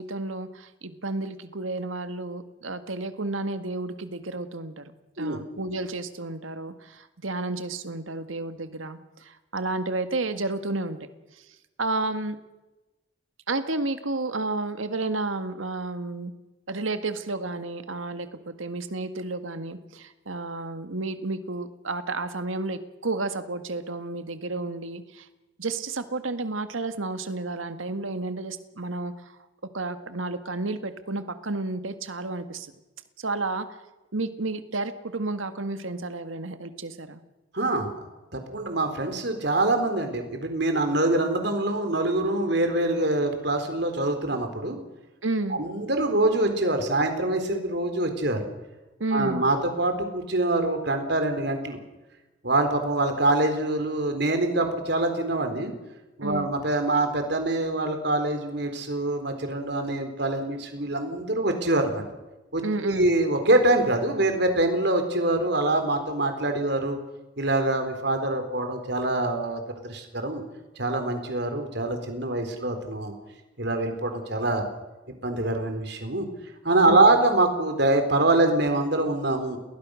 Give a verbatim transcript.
జీవితంలో ఇబ్బందులకి గురైన వాళ్ళు ఆహ్, తెలియకుండానే దేవుడికి దగ్గరవుతూ ఉంటారు. ఆహ్, హ్మ్. పూజలు చేస్తూ ఉంటారు. ధ్యానం చేస్తూ ఉంటారు దేవుడి దగ్గర. అలాంటివైతే జరుగుతూనే ఉంటాయి. ఆహ్, హ్మ్, అయితే మీకు ఆహ్, ఎవరైనా ఆహ్, రిలేటివ్స్‌లో గాని ఆహ్, లేకపోతే మీ స్నేహితుల్లో గాని ఆహ్, మీ మీకు ఆ ట ఆ సమయంలో ఎక్కువగా సపోర్ట్ చేయటం, మీ దగ్గర ఉండి జస్ట్ సపోర్ట్ అంటే మాట్లాడాల్సిన అవసరం లేదు. అలాంటి టైంలో ఏంటంటే జస్ట్ మనం ఒక నాలుగు కన్నీళ్ళు పెట్టుకున్న పక్కనుంటే చాలు అనిపిస్తది. సో, అలా మీ మీ డైరెక్ట్ కుటుంబం కాకుండా మీ ఫ్రెండ్స్ అలా ఎవరైనా హెల్ప్ చేసారా? ఆ! తప్పకుండా మా ఫ్రెండ్స్ చాలామందండి. ఇప్పుడు మేము నా నలుగురు అన్నదమ్ములం, నలుగురం వేరు వేరు క్లాసుల్లో చదువుతున్నామప్పుడు. హ్మ్. అందరూ రోజు వచ్చేవారు. సాయంత్రం అయ్యేసరికి రోజు వచ్చేవారు. మా హ్మ్. మాతో పాటు కూర్చునేవారు. ఒక గంట, రెండు గంటలు. వాళ్ళు పాపం వాళ్ళ కాలేజీలు నేనింక అప్పుడు చాలా చిన్నవాడిని. వా హ్మ్. మా పె మా పెద్దన్నయ్య వాళ్ళ కాలేజ్ మేట్సు, మా చి రెండో అన్నయ్య కాలేజ్ మేట్స్ వీళ్ళందరూ వచ్చేవారన్నమాట. హ్మ్. వచ్చి హ్మ్. ఒకే టైం కాదు. వేరు వేరు టైంలో వచ్చేవారు. అలా మాతో మాట్లాడేవారు. ఇలాగా మీ ఫాదర్ పోవడం చాలా దురదృష్టకరం. చాలా మంచివారు. చాలా చిన్న వయసులో అతను ఇలా వెళ్ళిపోవడం చాలా ఇబ్బందికరమైన విషయము. అని హ్మ్. అలాగా మాకు ధై పర్వాలేదు మేమందరం ఉన్నాము.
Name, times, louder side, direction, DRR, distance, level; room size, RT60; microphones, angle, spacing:
voice 1, 0.0-4.9 5.2-11.0 11.4-11.5 11.8-12.4 13.5-16.3 16.7-25.3 25.6-29.4 29.7-32.7 33.2-33.7 34.1-37.2 45.2-45.6 49.0-49.4 56.2-56.5 62.6-63.1 76.9-77.1, right 2 dB, 85° right, 9 dB, 1.9 m, -31 dB
voice 2, 37.5-37.9 38.3-44.8 45.5-48.4 49.1-51.8 52.4-55.7 56.2-62.0 62.5-67.0 67.4-70.4 70.8-73.1 73.6-74.7 75.1-76.3 76.6-79.6, right 2 dB, 55° right, 6 dB, 4.0 m, -24 dB
30.0 x 21.0 x 6.5 m, 1.1 s
head